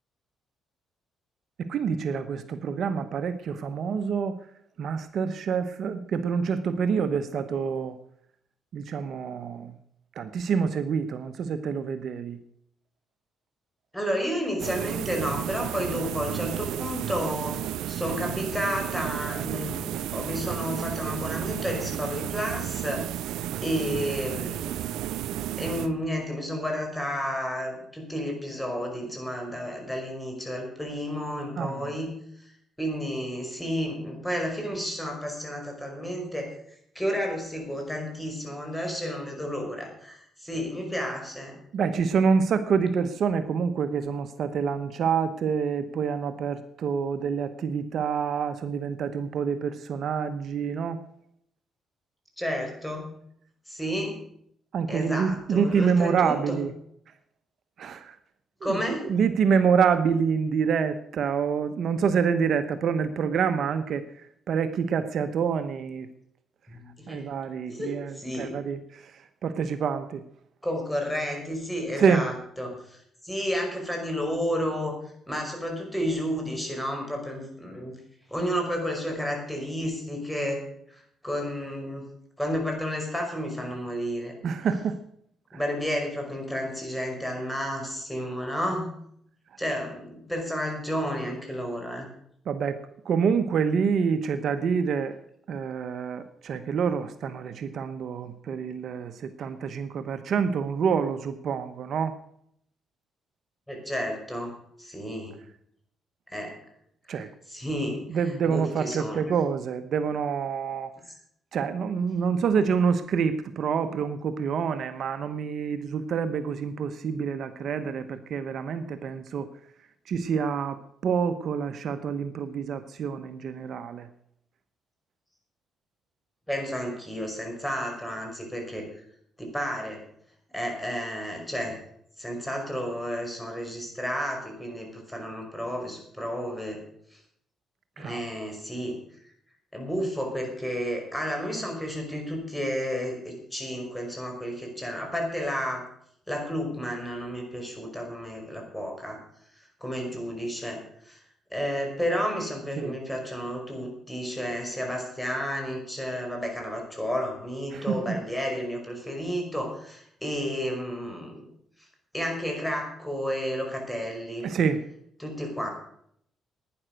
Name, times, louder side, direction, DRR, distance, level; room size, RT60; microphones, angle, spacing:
voice 1, 1.6-4.4 4.8-7.9 8.7-9.7 10.2-12.4 31.6-31.9 41.7-51.0 54.7-56.7 57.8-58.2 58.6-64.0 64.5-66.1 67.1-69.1 69.4-70.2 72.0-72.3 84.4-85.0 92.5-95.1 95.5-102.1 107.1-107.3 108.1-110.9 111.5-119.5 120.1-124.1 138.0-138.2 152.8-153.0 157.7-158.2 164.4-164.8, right 6 dB, 65° right, 10 dB, 1.0 m, -27 dB
voice 2, 13.9-23.1 23.6-24.8 25.6-32.5 32.8-36.5 37.0-41.6 52.4-53.1 53.7-54.2 54.9-56.6 58.6-59.1 66.7-67.2 67.7-68.5 70.6-75.0 75.3-78.0 78.3-80.6 80.9-82.0 82.4-84.3 85.5-88.9 89.6-92.1 103.7-104.5 104.8-105.3 106.3-106.5 107.1-109.2 126.5-128.9 129.4-130.0 130.5-131.8 132.2-136.8 137.1-137.2 138.0-139.0 139.7-145.8 146.3-149.2 149.5-150.8 151.1-151.2 151.5-161.4 162.1-164.5 165.2-165.7, equal, 5° left, 2 dB, 5.4 m, -31 dB
sound 1, 14.6-26.2, right 11 dB, 85° right, 0.5 m, -32 dB
11.5 x 10.0 x 6.5 m, 0.68 s
cardioid pair, 90°, 0 cm